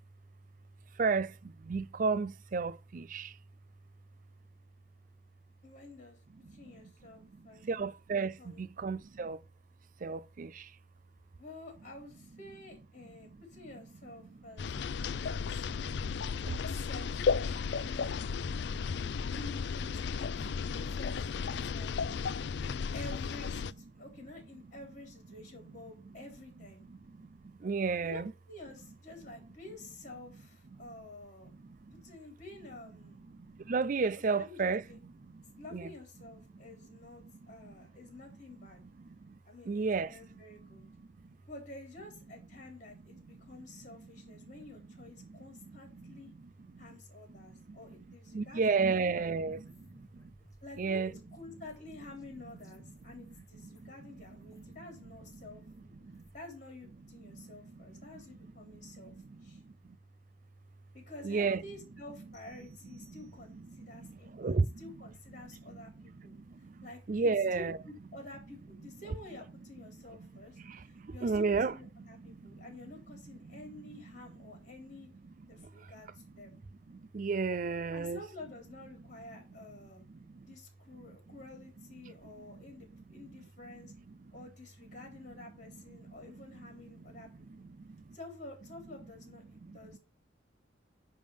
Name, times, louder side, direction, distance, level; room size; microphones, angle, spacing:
voice 1, 1.0-1.3 1.7-3.3 7.6-9.4 10.0-10.6 27.6-28.3 33.7-34.8 35.7-35.9 39.7-40.1 46.0-46.1 48.3-49.6 50.8-51.1 61.2-61.6 63.2-63.3 63.5-63.6 64.3-64.9 67.1-67.8 70.7-70.8 71.2-71.8 77.1-78.2, right 4 dB, 40° right, 0.4 m, -31 dB
voice 2, 5.6-6.2 6.5-7.6 8.4-8.6 11.3-14.7 15.2-15.7 16.7-18.6 19.3-20.3 20.6-26.8 28.0-31.5 31.9-33.2 34.3-35.0 35.6-38.8 39.5-40.8 41.5-46.3 46.8-49.7 50.6-55.6 56.3-59.6 60.9-66.3 66.8-67.0 67.5-75.1 75.5-76.6 77.9-80.0 80.4-83.9 84.3-87.3 87.5-87.6 88.1-90.0, left 2 dB, 40° left, 3.5 m, -50 dB
sound 1, 14.6-23.7, left 5 dB, 60° left, 0.4 m, -34 dB
sound 2, 49.1-56.4, equal, 20° left, 1.4 m, -61 dB
sound 3, 62.3-63.9, right 3 dB, 5° left, 1.7 m, -69 dB
10.0 x 3.7 x 6.9 m
head